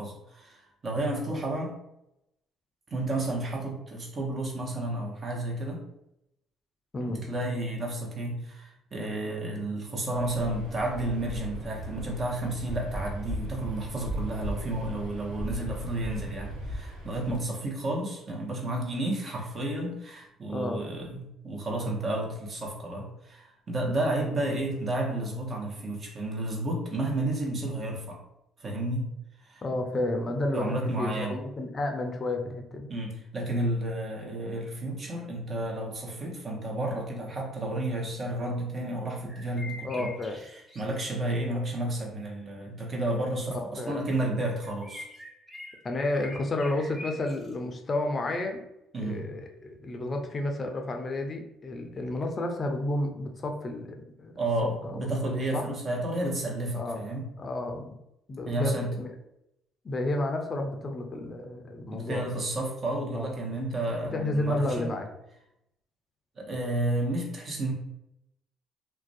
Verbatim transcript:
لو هي مفتوحة بقى، وانت مثلا مش حاطط ستوب لوس مثلا او حاجة زي كده، مم. بتلاقي نفسك ايه، آه، الخسارة مثلا تعدي المارجن بتاعك، المارجن بتاعك خمسين، لا تعديه وتاخد المحفظة كلها، لو في لو لو نزل، لو فضل ينزل يعني لغاية ما تصفيك خالص، يعني ميبقاش معاك جنيه حرفيا و... اه. وخلاص انت اوت الصفقة بقى. ده ده عيب بقى ايه، ده عيب السبوت عن الفيوتش، لان السبوت مهما نزل مصيره هيرفع، فاهمني؟ اه فاهم، ما ده اللي في بكلمك عملات فيه، ان هو معينة. ممكن امن شويه في الحته دي. مم. لكن ال- الفيوتشر انت لو تصفيت فانت بره كده، حتى لو رجع السعر رد تاني او راح في الاتجاه اللي انت كنت، اه فاهم. مالكش بقى ايه، مالكش مكسب من ال... انت كده بره الصفقة اه اصلا، فاهم. اكنك بعت خلاص. يعني هي الخساره لو وصلت مثلا لمستوى معين، مم. آه، اللي بتغطي فيه مثلا الرفعه الماليه دي، ال- المنصه نفسها بتقوم بتصفي ال- ال- الصفقه اه او بتاخد الفلوس، هي صح؟ فلوسها، يعتبر هي بتسلفك، اه. فاهم؟ اه. ب- هي مثلا بت- ب- هي مع نفسها راح بتغلق ال- الموضوع بتغلق خالص. الصفقة وتقول لك اه. ان انت بتحجز المبلغ مالكش. اللي معاك. آه مش بتحس،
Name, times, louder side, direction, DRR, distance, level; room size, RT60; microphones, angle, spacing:
voice 1, 0.0-1.8 2.9-5.8 7.1-28.2 28.6-29.1 29.5-29.6 30.5-31.4 32.9-40.1 40.5-45.1 48.9-49.3 54.4-57.3 58.4-58.9 61.9-64.9 66.4-67.7, right 1 dB, 45° right, 0 dB, 0.7 m, -31 dB
Waves surf, 10.1-17.4, right 1 dB, 85° right, 0.6 m, -37 dB
voice 2, 20.5-20.8 29.6-32.9 39.8-40.4 43.5-44.0 45.8-48.6 49.0-54.3 54.8-55.0 55.3-55.7 56.7-57.0 57.4-57.9 58.3-59.1 59.8-62.3 63.1-63.3 64.1-65.1, left 2 dB, 40° left, 3 dB, 0.4 m, -31 dB
sound 1, 39.3-41.1 44.6-47.5, left 1 dB, 20° right, 1.0 m, -44 dB
2.4 x 2.1 x 2.5 m, 0.82 s
hypercardioid pair, 55°, 0 cm